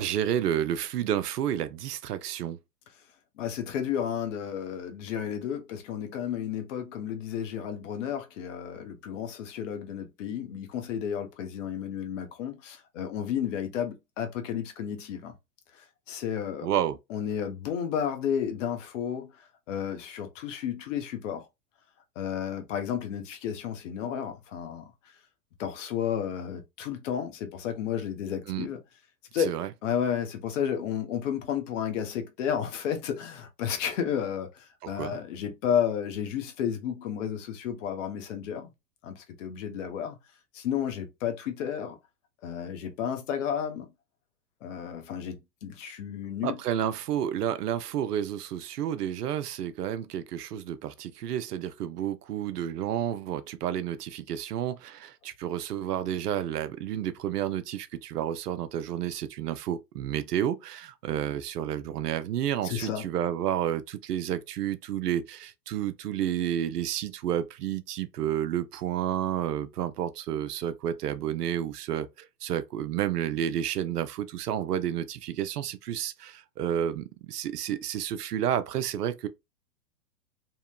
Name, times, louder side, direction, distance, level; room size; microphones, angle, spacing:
voice 1, 0.0-2.6 16.6-17.0 28.5-28.7 29.4-29.7 34.8-35.2 46.4-79.3, right 10 dB, 70° right, 0.6 m, -30 dB
voice 2, 3.4-15.3 15.7-16.7 17.1-21.5 22.2-24.9 25.6-28.8 29.3-29.5 29.8-38.7 39.0-40.2 40.5-42.0 42.4-43.9 44.6-46.6 62.6-63.1, left 8 dB, 50° left, 0.9 m, -32 dB
2.9 x 2.7 x 2.2 m
hypercardioid pair, 115°, 50 cm